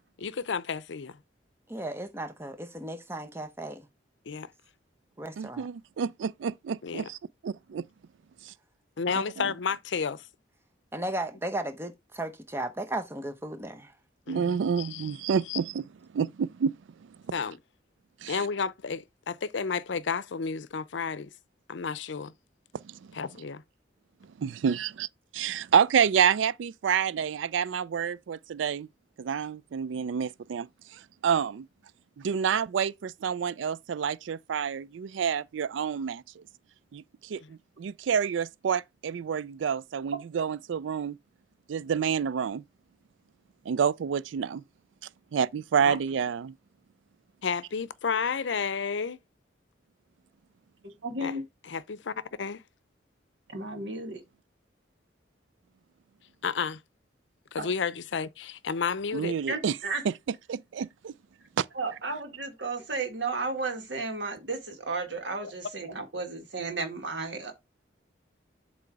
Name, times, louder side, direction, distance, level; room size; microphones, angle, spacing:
voice 1, 0.2-1.2 4.3-4.5 6.8-7.1 9.0-10.3 14.3-15.1 15.5-15.6 17.3-17.6 18.3-21.3 21.7-22.3 23.1-23.6 45.9-46.0 47.4-49.2 51.2-51.3 51.7-52.6 56.4-56.8 57.5-59.4, left 5 dB, 80° left, 0.6 m, -32 dB
voice 2, 1.7-3.9 5.2-5.7 10.9-13.9, right 1 dB, 15° right, 0.9 m, -35 dB
voice 3, 5.4-7.1 7.4-7.8 8.4-8.5 9.4-9.5 14.3-15.8 16.1-16.8 18.2-18.4 22.7-23.0 24.4-25.1 25.3-28.9 29.2-31.7 32.2-36.4 36.9-41.2 41.7-42.6 43.7-44.6 45.3-46.5 59.1-59.8 60.0-60.1 60.5-61.1 61.6-61.7, right 7 dB, 85° right, 0.4 m, -28 dB
voice 4, 51.0-51.4 53.5-54.2 57.6-57.7 59.5-60.0 61.7-67.5, right 3 dB, 70° right, 1.8 m, -33 dB
7.7 x 3.2 x 4.7 m
head